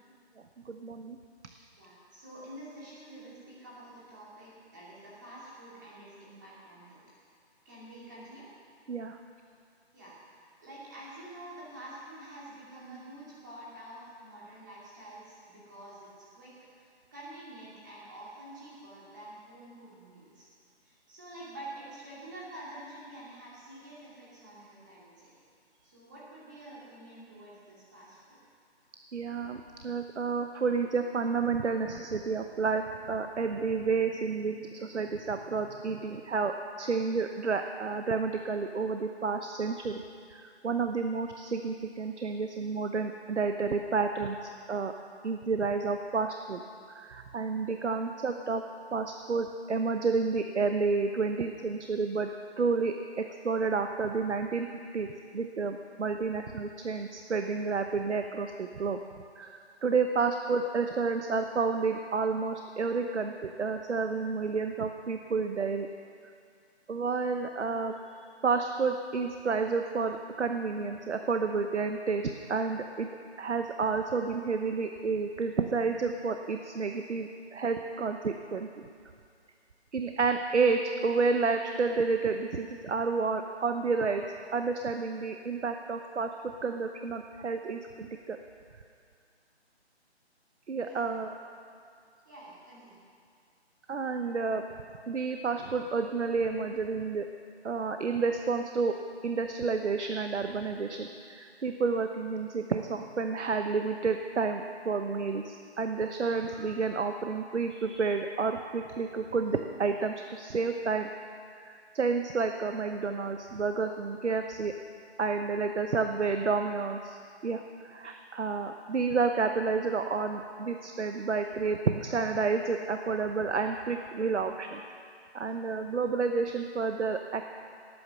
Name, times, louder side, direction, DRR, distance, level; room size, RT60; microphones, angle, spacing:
voice 1, 0.7-1.2 8.9-9.2 29.1-40.0 40.3-44.9 45.2-46.6 46.9-48.6 48.9-52.3 52.6-54.7 54.9-55.1 55.3-59.0 59.4-65.9 66.9-67.9 68.4-73.1 73.4-78.8 79.9-84.2 84.5-86.3 86.6-88.4 90.7-91.3 93.9-94.6 95.1-97.3 97.6-98.9 99.2-111.1 111.6-114.7 115.2-124.8 125.3-127.4, right 4 dB, 90° right, 6 dB, 1.0 m, -30 dB
voice 2, 1.7-7.0 7.6-8.5 9.9-20.5 20.8-25.3 25.8-28.4 90.9-91.1 92.2-93.0, right 1 dB, 15° right, -8 dB, 2.6 m, -48 dB
18.5 x 8.8 x 6.2 m, 2.3 s
hypercardioid pair, 180°, 34 cm